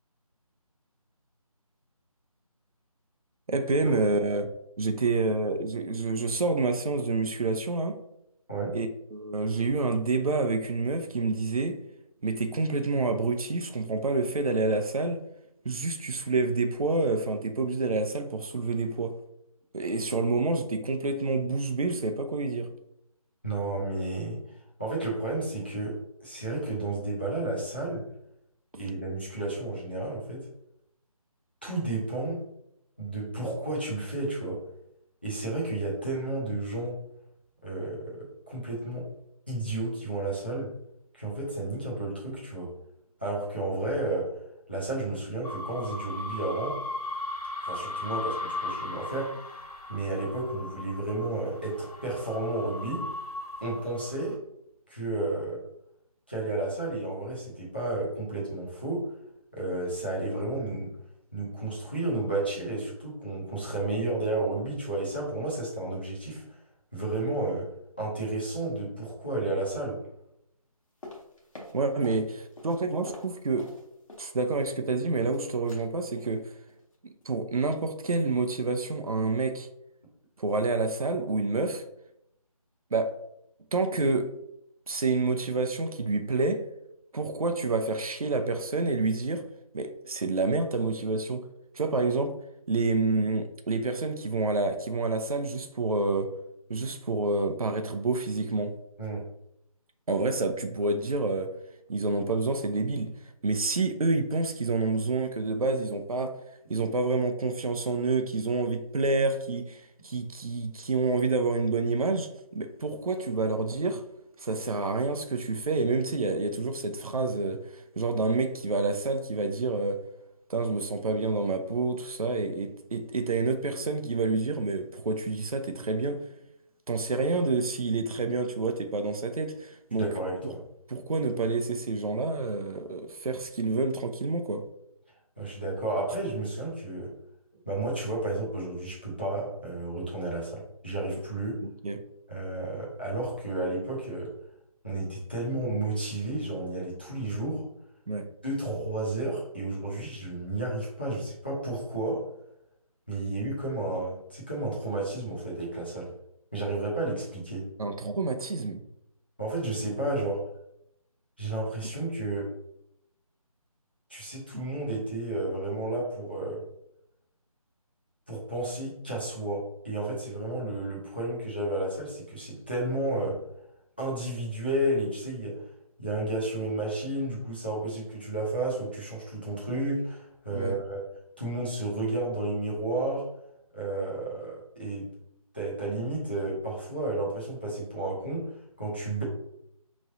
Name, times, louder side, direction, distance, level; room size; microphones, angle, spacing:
voice 1, 3.5-4.5 4.8-8.0 8.7-11.8 12.2-15.2 15.6-19.2 19.7-22.7 71.7-73.7 74.2-76.5 77.3-79.7 80.4-81.8 82.9-83.1 83.7-84.3 84.9-86.7 87.1-89.5 89.7-91.5 91.7-92.4 92.7-96.3 96.7-98.7 100.1-101.5 101.9-103.1 103.4-106.4 106.7-114.0 114.4-120.0 120.5-126.2 126.9-130.1 130.9-134.6 141.6-142.0 148.1-148.3 157.8-158.8 164.5-164.6 180.5-180.8, right 3 dB, 70° right, 0.6 m, -28 dB
voice 2, 23.4-24.4 24.8-28.1 28.8-30.5 31.6-32.4 33.0-34.6 35.2-37.0 37.6-39.1 39.5-40.7 41.1-42.7 43.2-44.3 44.7-46.8 47.6-49.4 49.9-53.1 53.6-54.4 54.9-55.6 56.3-59.1 59.5-60.9 61.3-66.4 66.9-67.7 68.0-70.0 99.0-99.3 129.9-130.6 135.4-137.1 137.6-141.6 142.3-144.3 144.8-147.6 148.4-152.2 153.1-156.1 156.5-157.7 159.4-160.5 161.4-162.5 164.1-166.6 168.3-173.4 174.0-175.6 176.0-181.0 181.4-183.3 183.7-185.1 185.5-188.5 188.8-189.2, right 2 dB, 15° left, 0.6 m, -32 dB
sound 1, 45.4-54.3, left 2 dB, 85° left, 1.0 m, -37 dB
sound 2, 71.0-72.3 72.5-74.3 74.6-75.4 75.7-75.9 76.2-76.4 76.7-77.0 77.2-77.3, left 1 dB, 60° left, 1.1 m, -46 dB
4.8 x 3.1 x 2.7 m
figure-of-eight pair, 180°, 19 cm